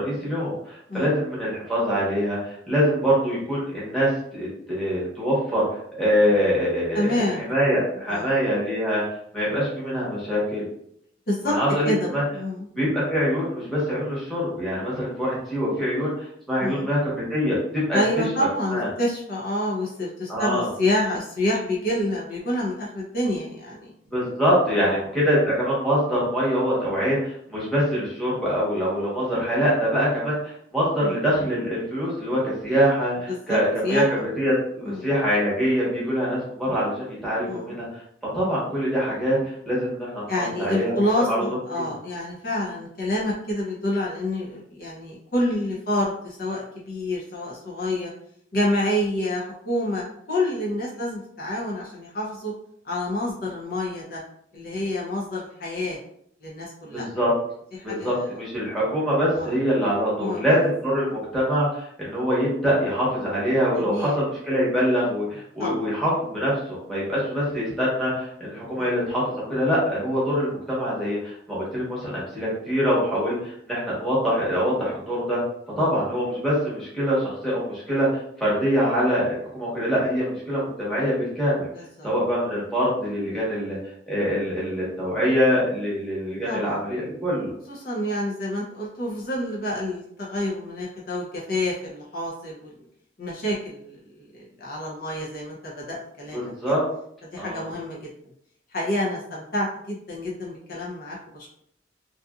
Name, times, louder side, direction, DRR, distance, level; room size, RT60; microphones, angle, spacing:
voice 1, 0.0-9.0 9.3-10.6 11.5-12.2 12.7-18.2 18.7-18.9 20.3-20.7 24.1-38.0 38.3-40.2 40.6-41.0 41.2-41.4 41.8-41.9 56.8-57.3 57.8-75.4 75.8-81.7 82.0-83.8 84.1-87.5 96.3-96.8 97.4-97.7, equal, ahead, -8 dB, 1.0 m, -24 dB
voice 2, 6.9-7.5 8.1-8.3 11.3-11.6 11.8-12.7 16.6-16.9 17.9-23.9 24.8-25.0 30.9-31.2 33.3-33.6 33.8-34.0 34.8-35.1 37.5-37.7 40.3-48.1 48.5-52.5 52.8-54.2 54.5-56.0 56.4-57.1 57.7-58.3 59.4-59.5 60.2-60.4 63.8-64.1 65.6-65.7 68.7-68.9 75.8-75.9 81.7-82.1 86.4-86.9 87.7-92.7 93.2-96.5 97.3-98.1 98.7-101.2, left 1 dB, 50° left, -4 dB, 0.6 m, -28 dB
2.6 x 2.5 x 2.3 m, 0.69 s
head